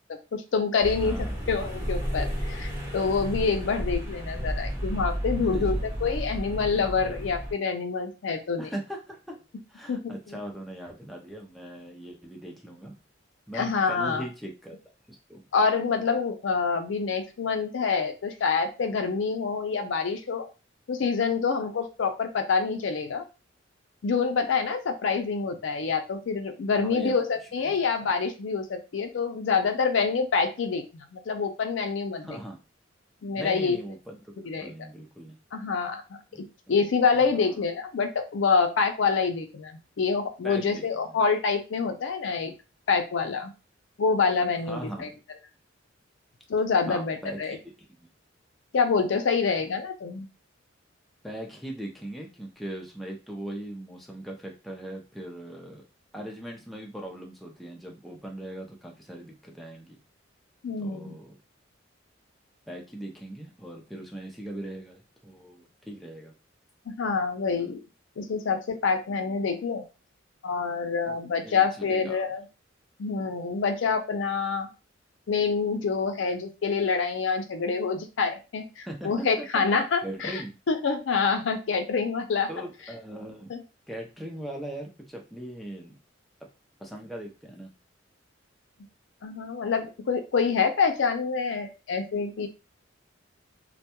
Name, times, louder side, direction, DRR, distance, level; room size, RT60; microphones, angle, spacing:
voice 1, 0.1-8.7 9.9-10.2 13.5-14.2 15.5-20.5 20.9-23.2 24.0-32.3 33.2-33.8 34.5-34.7 35.5-36.0 36.4-42.5 42.9-43.5 44.0-45.1 46.5-47.6 48.7-50.3 60.6-61.1 67.0-67.8 68.2-69.8 70.4-72.4 73.0-74.7 75.3-80.4 80.7-82.5 83.5-83.6 89.2-92.5, left 5 dB, 65° left, 7 dB, 0.4 m, -26 dB
sound 1, 0.8-7.5, equal, 15° right, 0.9 m, -32 dB
voice 2, 1.0-1.4 5.4-6.1 7.0-7.3 8.6-9.4 9.7-12.9 13.5-14.8 15.1-15.4 25.4-25.6 26.7-27.2 27.6-27.7 28.0-28.1 32.1-32.6 33.4-34.2 34.5-35.4 36.3-36.8 37.1-37.6 40.4-41.2 44.7-45.2 46.9-48.1 51.2-55.9 56.1-60.0 60.8-61.3 62.7-66.3 71.1-71.2 71.4-72.3 78.9-79.7 80.0-80.6 82.5-83.5 83.9-85.9 86.8-87.7, right 1 dB, ahead, -1 dB, 0.4 m, -40 dB
2.2 x 2.2 x 2.8 m, 0.30 s
head